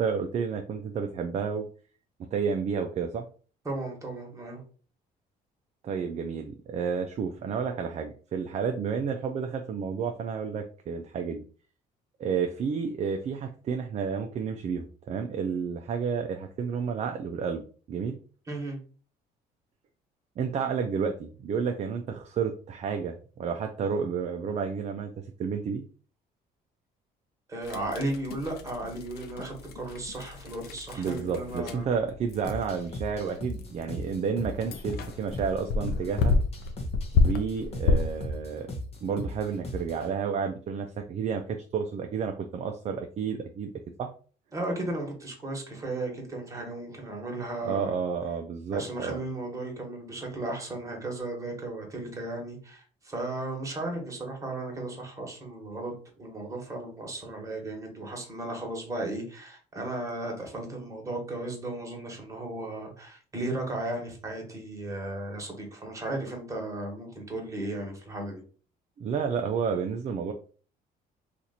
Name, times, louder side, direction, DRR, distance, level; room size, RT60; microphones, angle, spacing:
voice 1, 0.0-1.7 2.2-3.3 5.8-11.4 12.2-18.2 20.4-25.1 25.4-25.8 31.0-36.4 37.2-38.7 39.0-43.7 44.0-44.1 47.6-49.2 69.0-70.3, right 6 dB, 40° right, 4 dB, 0.4 m, -31 dB
voice 2, 3.6-4.6 18.5-18.8 27.5-31.9 44.5-48.0 48.7-55.9 56.2-68.4, right 2 dB, 20° right, 0 dB, 1.3 m, -35 dB
sound 1, 27.6-38.4, left 3 dB, 70° left, 0.6 m, -31 dB
sound 2, 32.4-40.1, left 1 dB, 35° left, 0.9 m, -38 dB
2.8 x 2.5 x 4.0 m, 0.41 s
cardioid pair, 110°, 17 cm